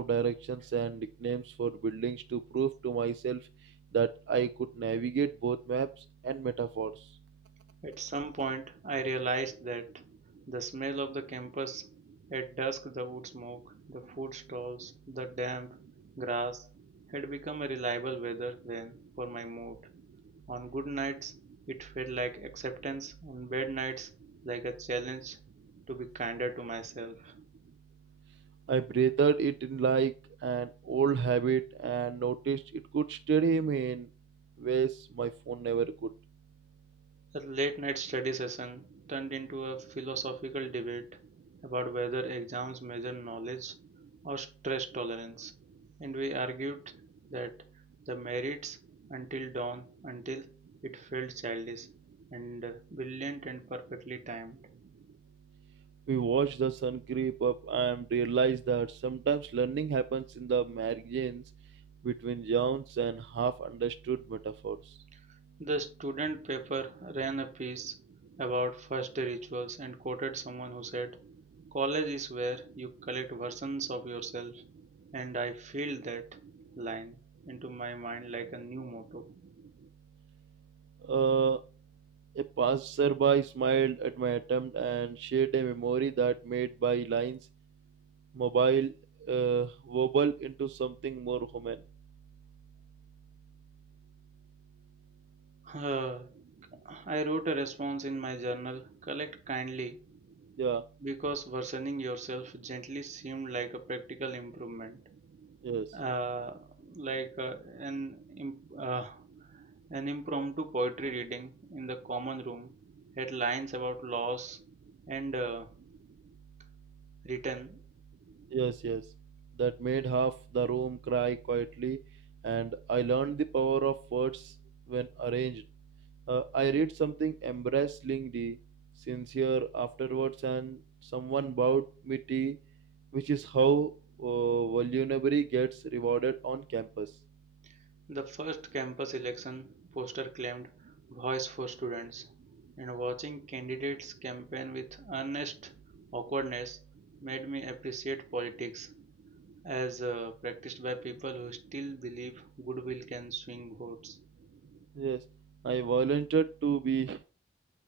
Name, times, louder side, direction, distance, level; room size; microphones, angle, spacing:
voice 1, 0.0-3.4 3.9-4.5 4.8-5.9 6.2-6.9 28.7-30.1 30.4-32.6 32.9-34.1 34.6-35.9 56.1-61.4 62.0-64.8 81.1-81.6 82.4-87.4 88.4-88.9 89.3-91.8 100.6-100.8 105.6-105.9 118.5-119.0 119.6-122.0 122.4-124.5 124.9-125.6 126.3-128.6 129.1-130.8 131.0-132.6 133.1-133.9 134.2-137.1 155.0-155.2 155.6-157.2, right 6 dB, 70° right, 0.3 m, -29 dB
voice 2, 7.8-10.0 10.5-11.9 12.3-15.8 16.2-16.7 17.1-19.8 20.5-21.3 21.7-24.1 24.4-25.4 25.9-27.3 37.3-41.2 41.6-43.7 44.2-45.5 46.0-46.9 47.3-47.6 48.1-48.8 49.1-50.5 50.8-51.9 52.3-54.6 65.6-68.0 68.4-71.2 71.7-74.6 75.1-76.3 76.8-77.2 77.5-79.3 95.6-96.3 96.8-100.1 101.0-105.0 105.9-109.2 109.5-109.6 109.9-112.7 113.2-114.6 115.1-115.7 117.2-117.8 138.1-139.7 139.9-140.7 141.1-142.3 142.8-145.7 146.1-146.8 147.2-148.9 149.6-154.2, right 3 dB, 45° right, 0.9 m, -36 dB
8.4 x 3.1 x 4.2 m
head